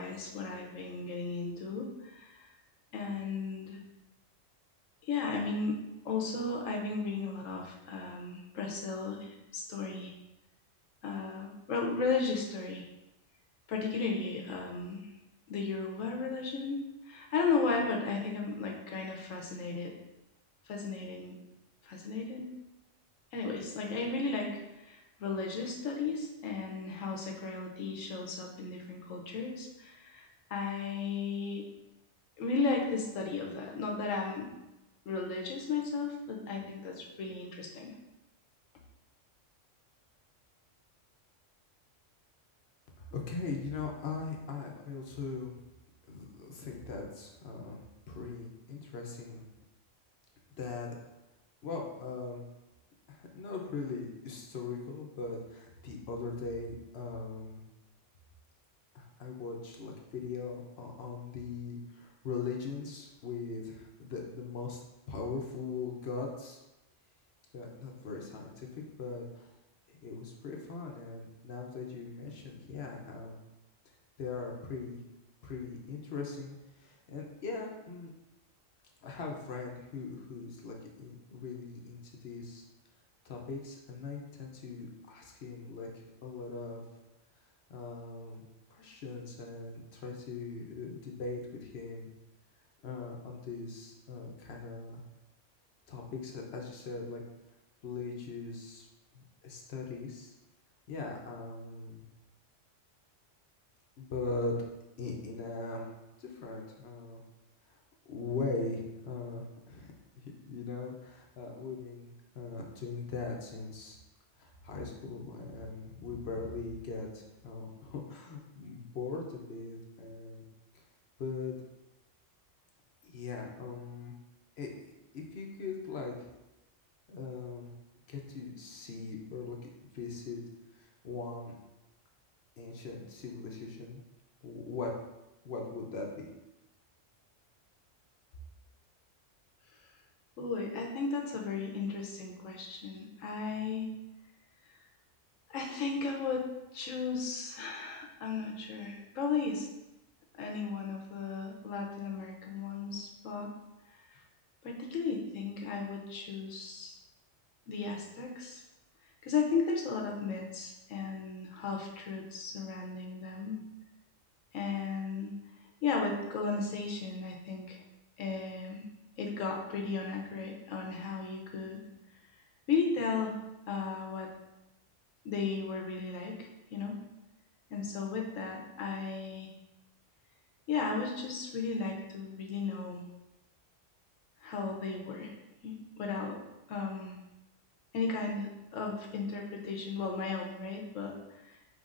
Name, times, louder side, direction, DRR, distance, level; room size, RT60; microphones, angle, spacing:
voice 1, 0.0-2.5 2.9-3.8 5.0-10.1 11.0-12.9 13.7-15.1 15.5-19.9 20.7-21.4 21.8-22.5 23.3-24.5 24.8-31.6 32.4-34.5 35.1-37.9 140.4-143.9 145.5-146.4 146.7-149.7 150.4-153.5 154.1-154.2 154.6-156.9 157.7-158.6 159.2-163.6 164.5-165.3 165.8-167.8 168.2-168.8 169.2-171.8 172.7-173.4 173.7-174.3 175.2-177.0 177.7-179.5 180.7-183.1 184.4-185.3 185.6-186.4 186.7-187.2 187.9-191.6, left 4 dB, 90° left, 1 dB, 1.1 m, -35 dB
voice 2, 43.0-45.5 46.1-49.4 50.6-50.9 51.6-52.4 53.1-57.6 58.9-64.8 65.1-66.6 67.5-69.5 70.0-73.4 74.2-75.0 75.4-78.1 79.0-82.6 83.2-86.8 87.7-92.1 92.8-95.0 95.9-97.2 97.8-98.9 99.1-100.3 100.9-102.0 104.0-104.6 105.0-105.9 106.2-107.2 107.7-107.8 108.1-114.0 114.4-120.4 121.2-121.6 123.0-124.1 124.6-126.3 127.1-127.7 128.1-130.4 130.7-131.5 132.6-134.0 134.4-134.9 135.4-136.3, left 4 dB, 60° left, 0 dB, 0.9 m, -40 dB
5.3 x 3.3 x 2.5 m, 0.96 s
omnidirectional pair, 1.3 m